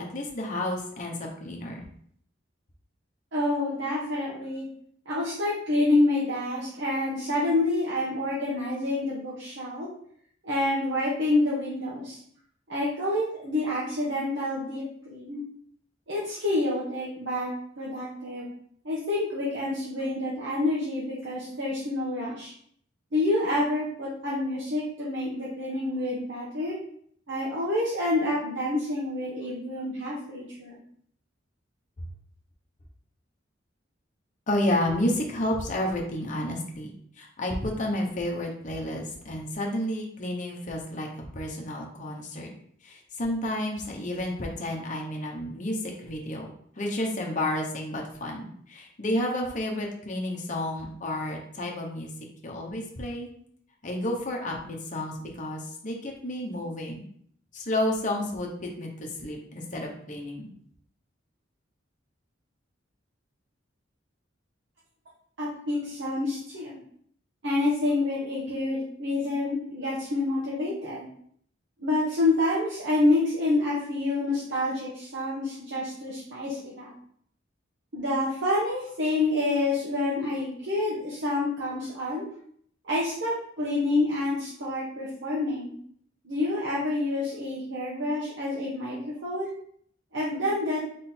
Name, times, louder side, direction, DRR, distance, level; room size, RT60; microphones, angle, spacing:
voice 1, 0.0-1.8 34.5-36.9 37.2-42.5 42.8-46.5 46.8-52.1 52.4-53.3 53.8-57.0 57.5-60.5, left 1 dB, 40° left, 0 dB, 0.9 m, -31 dB
voice 2, 3.3-4.7 5.1-9.9 10.4-12.2 12.7-15.4 16.1-17.5 17.8-18.5 18.8-22.5 23.1-26.8 27.3-30.8 65.4-66.8 67.4-71.1 71.8-76.9 77.9-82.3 82.8-85.7 86.2-89.5 90.1-90.8, left 2 dB, 70° right, -6 dB, 1.1 m, -28 dB
3.8 x 3.2 x 4.3 m, 0.64 s
head